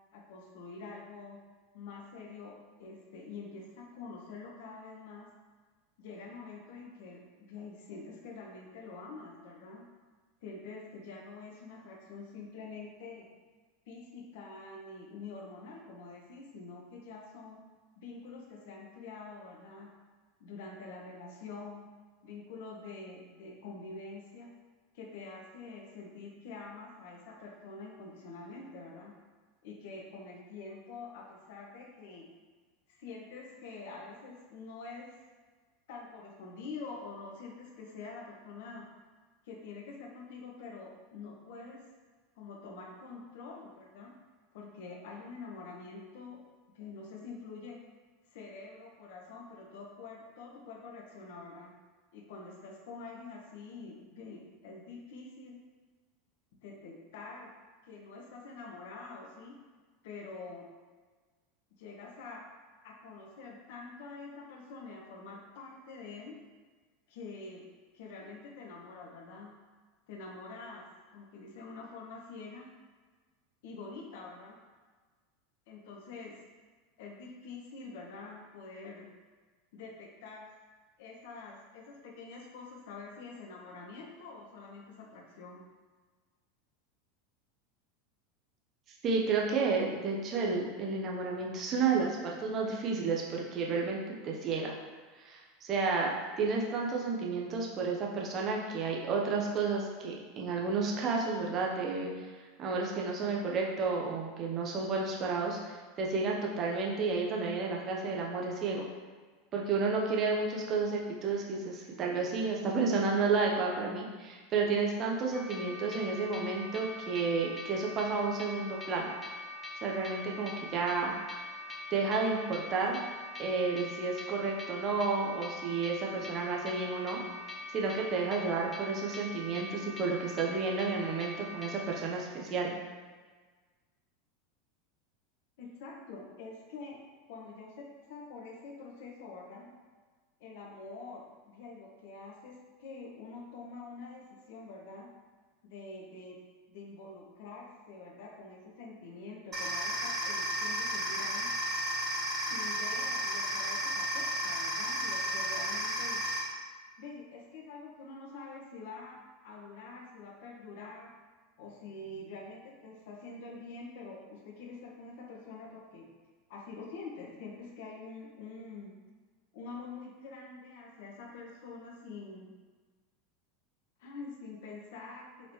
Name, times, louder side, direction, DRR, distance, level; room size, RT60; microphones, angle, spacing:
voice 1, 0.1-1.4 1.7-5.3 6.0-9.9 10.4-13.3 13.9-17.6 18.0-19.9 20.4-21.9 22.2-24.5 24.9-29.1 29.6-32.3 32.9-35.1 35.9-38.9 39.4-41.8 42.4-44.1 44.5-46.4 46.7-47.8 48.3-51.7 52.1-55.6 56.6-57.5 57.9-59.5 60.0-60.7 61.7-62.4 62.8-66.4 67.1-67.6 67.9-69.5 70.1-70.8 71.1-72.7 73.6-74.6 75.7-76.4 77.0-79.1 79.7-80.4 81.0-85.7 135.6-137.0 137.3-139.7 140.4-145.1 145.6-146.4 146.7-151.5 152.4-156.2 157.0-161.1 161.6-166.2 166.5-169.0 169.5-172.5 174.0-175.5, left 4 dB, 60° left, 0 dB, 0.7 m, -46 dB
voice 2, 89.0-94.7 95.2-96.1 96.4-102.3 102.6-108.9 109.5-119.1 119.8-121.1 121.9-123.0 123.4-127.2 127.7-132.7, right 4 dB, 35° right, -1 dB, 0.8 m, -31 dB
sound 1, 115.3-132.0, left 2 dB, 15° left, 0.6 m, -43 dB
sound 2, 149.5-156.4, equal, 20° right, 1.4 m, -33 dB
4.2 x 3.1 x 3.0 m, 1.4 s
figure-of-eight pair, 80°, 0 cm